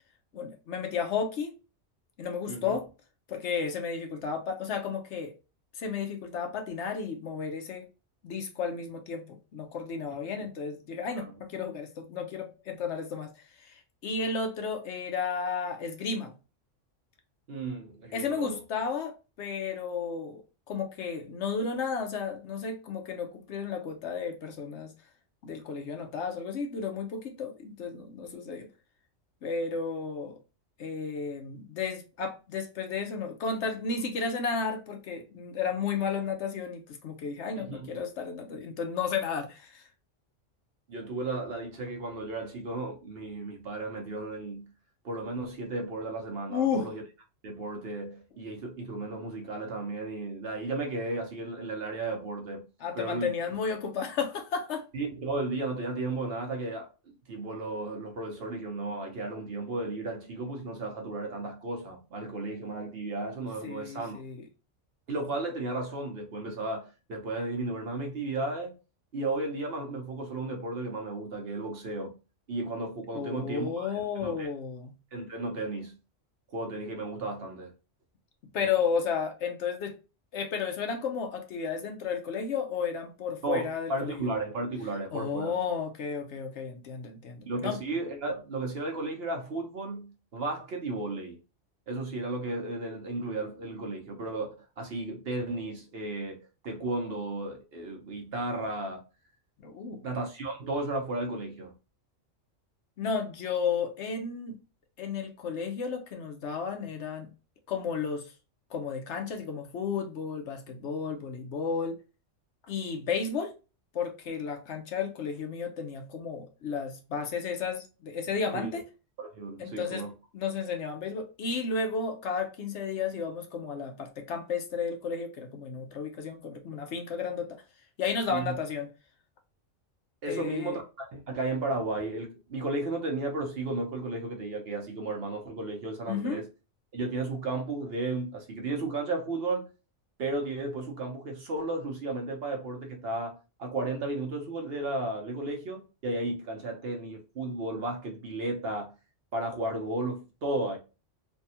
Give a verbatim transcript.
Bueno, me metí a hockey y no me Ujú. gustó porque se me dificultaba, pa- o sea, como que se me dificultaba patinar y mover ese disco al mismo tiempo. No coordinaba bien, entonces dije, ay, no, no quiero jugar esto, no quiero entrenar esto más. Y el otro era esgrima. Mm, Ese me esgrima, wow. gustaba, pero como que no duró nada, o sea, no sé, como que no cumplieron la cuota de personas del colegio anotadas o algo así, duró muy poquito, entonces no, no sucedió. Pero eh, des- a- después de eso, no, contar, ni siquiera sé nadar porque era muy malo en natación y pues como que dije, ay, no, no quiero estar en natación, entonces no sé nadar. Yo tuve la, la dicha que cuando yo era chico, mi- mis padres me metieron en por lo menos siete deportes a la semana, todos los Uh, días deporte y instru- instrumentos musicales también, y de ahí ya me quedé así en, en el área de deporte. ah, te Pero el- mantenías muy ocupado. sí, todo el día no tenía tiempo, nada, hasta que tipo, los, los profesores dijeron, no, hay que darle un tiempo de libre al chico, pues si no se va a saturar de tantas cosas, al colegio, más actividades, eso no, no es Sí, sano. sí. Y lo cual le tenía razón, después empezaba, después de disminuir más mis actividades, y hoy en día me, me enfoco solo en un deporte que más me gusta, que es el boxeo. Y cuando, ju- cuando tengo tiempo, entreno, Oh. te- entreno tenis, juego tenis que me gusta bastante. Pero, o sea, entonces, de, eh, pero eso eran como actividades dentro del colegio o eran por fuera No, del colegio. particulares, particulares, por fuera. Oh, ok, ok, ok, entiendo, entiendo. Lo que sí No, era, lo que sí era el colegio era fútbol, básquet y vóley. Eso sí era lo que eh, eh, incluía el, el colegio, pero así tenis, eh, taekwondo, eh, guitarra, uh. natación, todo eso era fuera del colegio. No, yo en, en el colegio lo que nos daban eran como los, como de canchas y como fútbol, básquetbol, voleibol y béisbol, porque la cancha del colegio mío tenía como las bases esas, de ese Sí, diamante. sí, Entonces conozco. nos enseñaban béisbol y luego cada quince días íbamos como a la parte campestre del colegio, que era como en otra ubicación, como como una finca grandota, y ahí nos daban Ujú. natación. Eso mismo Eh, tra- acá en Paraguay. El- mi colegio no tenía, pero sí conozco el colegio que te diga que así como hermanos el colegio de San Ujú. Andrés. Ellos tienen su campus de, así que tienen su cancha de fútbol, pero tienen después su campus que es solo exclusivamente para deporte, que está a cuarenta minutos de su, de la- del colegio, y ahí hay cancha de tenis, fútbol, básquet, pileta, para jugar golf, todo hay.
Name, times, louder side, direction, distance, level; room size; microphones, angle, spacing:
voice 1, 0.3-1.5 2.2-2.9 3.3-5.3 5.8-7.9 8.2-13.3 13.6-16.3 18.1-20.4 20.7-24.9 25.4-28.7 29.4-30.4 30.8-39.9 46.5-46.9 52.8-54.8 63.6-64.4 73.1-74.9 78.5-80.0 80.3-84.2 85.1-87.8 99.6-100.0 103.0-104.6 105.0-107.3 107.7-108.3 108.7-112.0 112.7-113.5 113.9-118.8 119.6-120.0 120.3-127.6 128.0-128.9 130.3-130.8 136.1-136.4, left 5 dB, 70° left, 0.9 m, -33 dB
voice 2, 17.5-18.6 37.6-37.9 40.9-44.7 45.0-47.0 47.4-52.7 52.9-53.3 54.9-56.9 57.3-64.2 65.1-68.8 69.1-72.2 72.5-74.5 75.1-76.0 76.5-77.7 83.4-85.6 87.5-91.4 91.9-99.0 100.0-101.7 118.5-118.7 119.2-120.1 128.3-128.5 130.2-136.5 136.9-139.7 140.2-148.9 149.3-150.8, right 2 dB, 55° right, 0.9 m, -34 dB
3.3 x 2.2 x 2.7 m
omnidirectional pair, 1.3 m